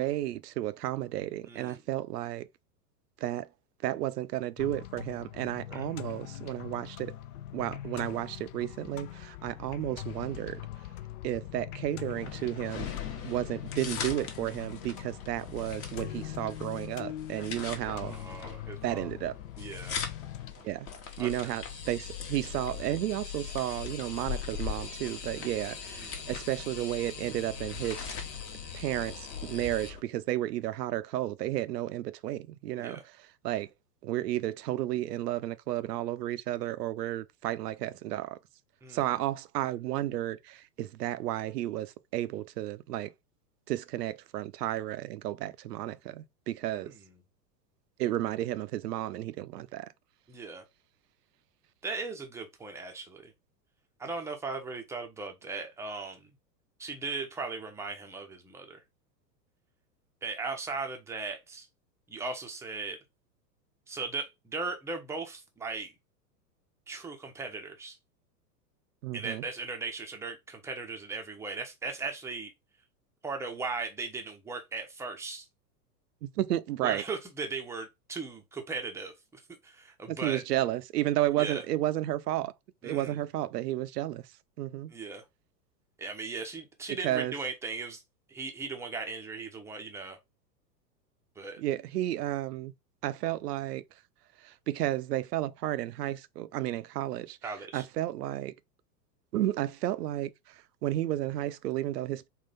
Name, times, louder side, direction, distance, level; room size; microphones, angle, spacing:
voice 1, 0.0-2.5 3.2-3.5 3.8-7.1 7.5-10.6 11.2-12.9 13.2-18.2 18.8-19.4 20.6-20.9 21.2-28.1 28.7-33.7 34.0-38.4 38.9-43.1 43.7-46.9 48.0-49.9 69.0-69.4 76.2-77.0 80.1-82.5 82.8-84.3 84.6-84.9 87.0-87.3 91.6-92.7 93.0-93.8 94.4-97.4 97.7-98.5 99.3-100.5 100.8-102.3, right 14 dB, 70° right, 0.6 m, -32 dB
voice 2, 1.5-1.8 5.7-5.9 17.9-19.1 19.6-20.0 21.2-21.5 26.0-26.2 32.8-33.0 38.8-39.0 46.7-47.1 50.3-50.6 51.8-53.3 54.0-56.3 56.8-58.8 60.2-61.7 62.1-63.0 63.9-65.9 66.9-68.0 69.1-72.5 73.2-75.5 76.8-80.4 81.4-81.6 82.8-83.2 84.9-85.2 86.0-88.0 88.3-90.2 91.4-91.6 97.4-97.8, right 4 dB, 5° right, 0.6 m, -38 dB
sound 1, 4.6-20.5, left 13 dB, 55° left, 0.5 m, -42 dB
sound 2, 12.2-30.0, left 7 dB, 30° left, 0.9 m, -42 dB
sound 3, 21.1-29.9, left 7 dB, 70° left, 1.1 m, -42 dB
3.8 x 2.3 x 4.0 m
hypercardioid pair, 100°, 50 cm